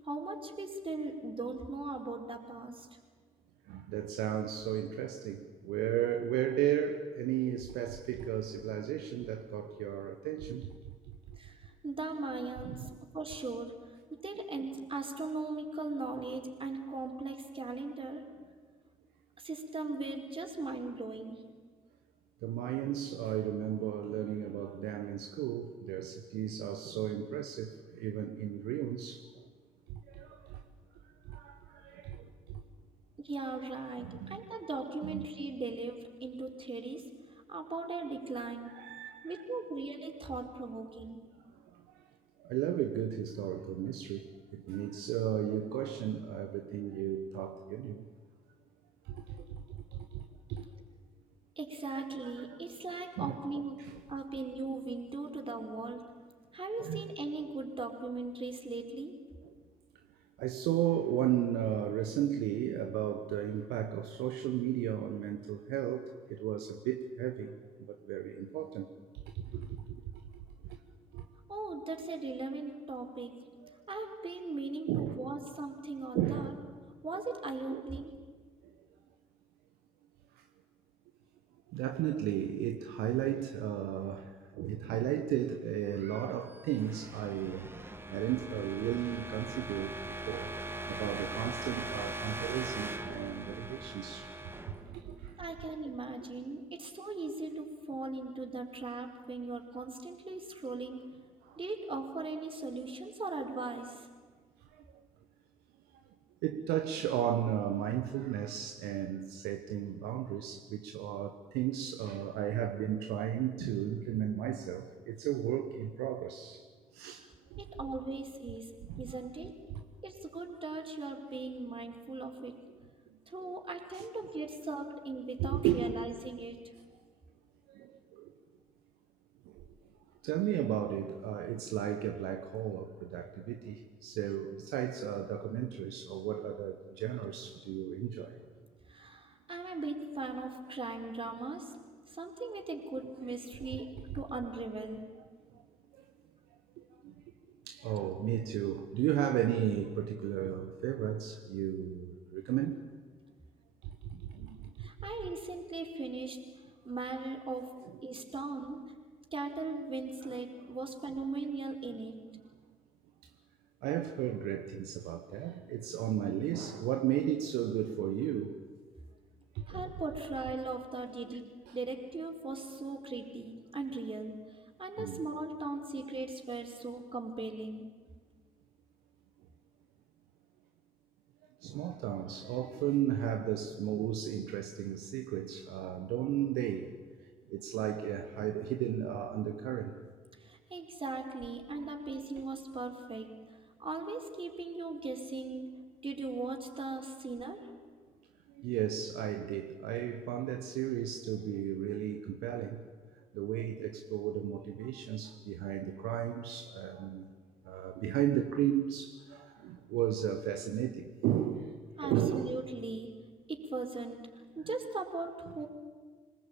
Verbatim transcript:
How much we still don't know about the past. That sounds so interesting. Were, were there any specific uh, civilization that caught your attention? The Mayans, for sure, their en- astronomical knowledge and complex calendar system were just mind blowing. The Mayans, I remember learning about them in school. Their cities are so impressive, even in ruins. Yeah, right. And the documentary delved into theories about their decline, which was really thought provoking. I love a good historical mystery. It makes uh, you question everything you thought you knew. Exactly. It's like opening up a new window to the world. Have you seen any good documentaries lately? I saw one uh, recently about the impact of social media on mental health. It was a bit heavy, but very important. Oh, that's a relevant topic. I've been meaning to watch something on that. Was it eye opening? Definitely, it highlight uh, it highlighted a lot of things I hadn't uh, really considered before about the constant uh, comparison and validations. I can imagine. It's so easy to fall into the trap when you're constantly scrolling. Did it offer any solutions or advice? It touched on uh, mindfulness and setting boundaries, which are things uh, I have been trying to implement myself. It's a work in progress. It always is, isn't it? It's good that you're being mindful of it. Though I tend to get sucked in without realizing it. Tell me about it. Uh, it's like a black hole of productivity. So, besides uh, documentaries, or what other genres do you enjoy? I'm a big fan of crime dramas, something with a good mystery to unravel. Oh, me too. Do you have any particular favorites you recommend? I recently finished Manor of Easton. Cattle Winslet was phenomenal in it. I have heard great things about that. It's on my list. What made it so good for you? Her portrayal of the dedi- detective was so gritty and real, and the small town secrets were so compelling. Small towns often have the most interesting secrets, uh, don't they? It's like a hid- hidden uh, undercurrent. Exactly, and the pacing was perfect, always keeping you guessing. Did you watch The Sinner? Yes, I did. I found that series to be really compelling. The way it explored the motivations behind the crimes and uh, behind the crimes was uh, fascinating. Absolutely, it wasn't just about who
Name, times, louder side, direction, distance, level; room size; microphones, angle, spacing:
voice 1, 0.0-2.9 11.4-13.7 14.1-18.2 19.4-21.4 33.2-37.0 37.5-38.7 39.2-41.2 51.6-53.8 54.1-56.0 56.5-59.1 71.5-73.4 73.9-76.5 77.0-78.1 95.4-101.0 101.6-104.1 117.2-117.3 117.6-118.7 119.0-119.5 120.0-122.5 123.3-126.6 138.9-141.7 142.1-143.9 144.1-145.0 154.8-156.4 156.8-157.7 158.0-158.8 159.3-162.2 169.7-171.4 171.7-174.3 174.8-177.8 190.4-193.3 193.8-195.7 196.0-197.6 212.0-213.1 213.5-214.3 214.6-215.7, right 3 dB, 30° right, 4.7 m, -39 dB
voice 2, 3.7-10.7 12.6-12.9 22.4-29.5 29.9-30.6 31.3-32.6 34.0-34.5 35.0-35.3 38.3-39.4 42.4-48.0 49.1-50.2 50.5-50.6 51.9-52.0 52.4-52.6 53.2-53.4 53.8-53.9 56.8-57.1 60.4-67.5 67.9-68.9 69.3-70.0 71.1-71.2 73.6-73.8 74.9-75.1 76.1-76.5 77.7-78.0 81.7-90.0 90.3-94.3 95.1-95.4 101.4-101.6 106.4-116.6 116.9-117.2 117.5-117.6 118.8-119.2 119.7-119.8 123.9-124.0 125.4-125.9 127.7-128.3 129.5-129.6 130.2-138.4 143.6-143.8 144.1-144.2 146.8-147.1 147.7-152.8 153.8-154.9 157.8-158.0 160.3-160.4 163.8-168.6 169.5-169.8 171.7-171.8 175.0-175.2 181.6-186.9 187.5-190.0 198.6-202.8 203.3-207.3 207.7-212.5, right 11 dB, 70° right, 1.1 m, -34 dB
sound 1, 86.1-95.9, right 1 dB, 15° right, 1.5 m, -42 dB
27.5 x 19.5 x 8.8 m
figure-of-eight pair, 40°, 18 cm